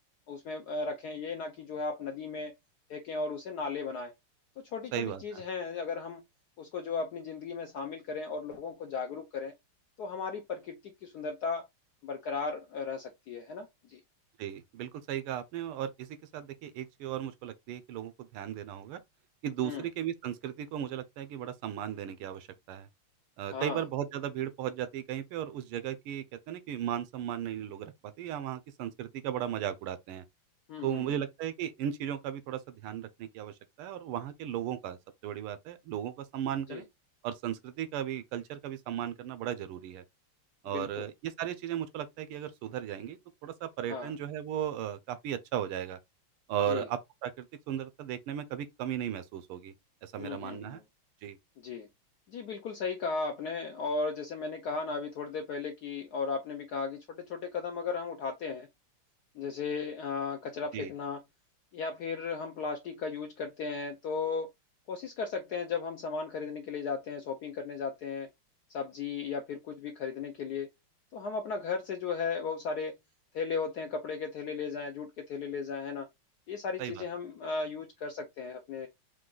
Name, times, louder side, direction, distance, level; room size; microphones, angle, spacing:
voice 1, 0.3-2.5 2.9-4.1 4.7-6.2 6.6-9.5 10.0-11.7 12.0-14.0 19.6-19.8 23.5-23.8 30.7-31.2 36.7-36.8 40.7-41.1 43.9-44.1 46.7-46.9 50.2-50.8 51.6-51.9 52.3-58.7 59.3-61.2 61.7-64.5 64.9-68.3 68.7-70.7 71.1-72.9 73.3-76.1 76.5-78.9, left 5 dB, 75° left, 0.9 m, -36 dB
voice 2, 4.9-5.4 14.4-19.0 19.4-22.9 23.4-30.2 30.8-35.0 35.2-36.8 37.2-40.0 40.6-46.0 46.5-49.7 50.0-50.8 51.2-51.4 60.7-60.9 76.8-77.0, right 10 dB, 85° right, 1.6 m, -36 dB
4.8 x 2.4 x 3.8 m
omnidirectional pair, 2.4 m